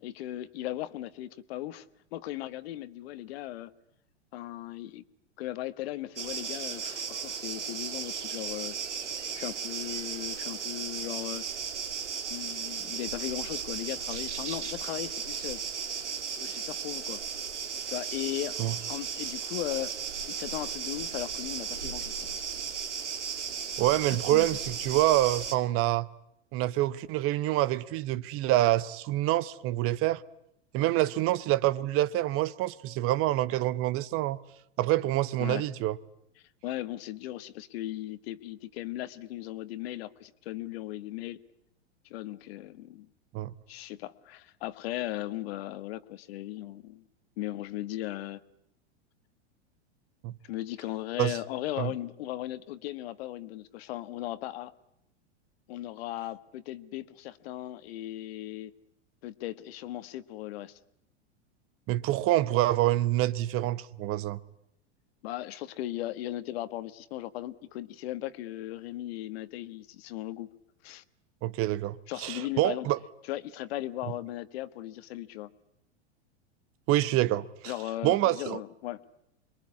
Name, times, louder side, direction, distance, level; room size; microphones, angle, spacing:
voice 1, 0.0-1.8 2.1-3.7 4.3-5.0 5.4-8.8 9.3-11.5 12.3-15.6 16.3-17.2 17.9-18.6 18.9-20.0 20.3-22.1 24.3-24.5 35.4-35.6 36.6-41.4 42.1-43.1 43.7-47.0 47.4-48.4 50.5-54.7 55.7-58.7 59.2-60.8 65.2-70.5 70.8-71.0 72.1-72.9 73.3-75.5 77.6-79.0, left 15 dB, 60° left, 1.5 m, -37 dB
sound 1, 6.2-25.5, right 6 dB, 90° right, 2.0 m, -35 dB
voice 2, 23.8-26.1 26.5-30.2 30.7-34.4 34.8-36.0 43.3-43.5 50.2-50.3 51.2-51.4 51.8-51.9 61.9-64.4 71.4-73.0 76.9-77.7 78.0-78.6, right 15 dB, 40° right, 1.0 m, -26 dB
26.5 x 22.5 x 9.7 m
hypercardioid pair, 100°, 34 cm